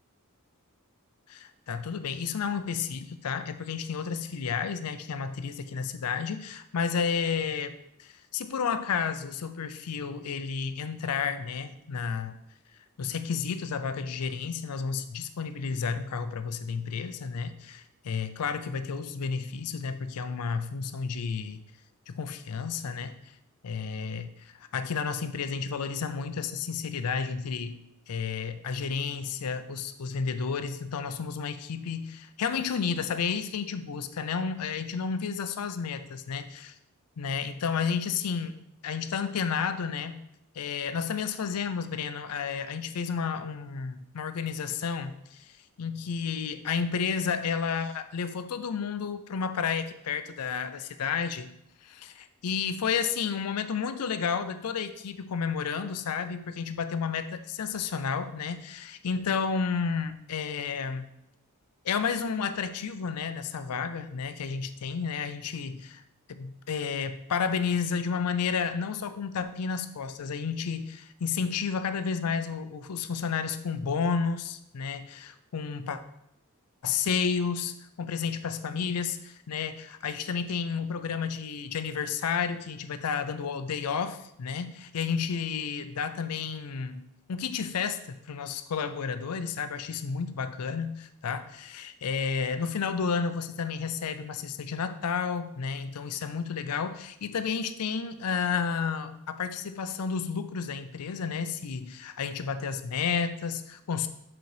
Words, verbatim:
Tá, tudo bem. Isso não é um empecilho, tá? É porque a gente tem outras filiais, né? A gente tem a matriz aqui na cidade, mas é... se por um acaso o seu perfil ele entrar, né, na, nos requisitos da vaga de gerência, nós vamos disponibilizar o carro para você da empresa, né? É claro que vai ter outros benefícios, né? Porque é uma função de, de confiança, né? É, aqui na nossa empresa a gente valoriza muito essa sinceridade entre é, a gerência, os, os vendedores, então nós somos uma equipe realmente unida, sabe? É isso que a gente busca, né? Um, a gente não visa só as metas, né? né? Então a gente assim, a gente está antenado, né? É, nós também fazemos, Breno, a, a gente fez uma, um, uma organização em que a empresa ela levou todo mundo para uma praia aqui perto da, da cidade e foi assim um momento muito legal de toda a equipe comemorando, sabe? Porque a gente bateu uma meta sensacional, né? Então é, é mais um atrativo, né, dessa vaga, né, que a gente tem, né? A gente é, parabeniza de uma maneira não só com um tapinha nas costas, a gente incentiva cada vez mais o, o, os funcionários com bônus, né? Com passeios, com presente para as famílias, né? A gente também tem um programa de, de aniversário que a gente vai estar tá dando o day off, né? E a gente dá também um kit festa para os nossos colaboradores, sabe? Eu acho isso muito bacana, tá? É, no final do ano você também recebe uma cesta de Natal, né? Então isso é muito legal. E também a gente tem a, a participação dos lucros da empresa, né? Se a gente bater as metas, com os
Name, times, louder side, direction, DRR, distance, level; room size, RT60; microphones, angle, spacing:
voice 1, 1.3-7.7 8.0-12.4 13.0-21.6 22.1-23.2 23.6-36.7 37.2-38.5 38.8-40.2 40.6-45.5 45.8-51.5 51.8-61.1 61.8-66.0 66.3-76.0 76.8-104.1, left 6 dB, 85° left, 11 dB, 0.5 m, -31 dB
7.8 x 3.9 x 3.3 m, 0.80 s
head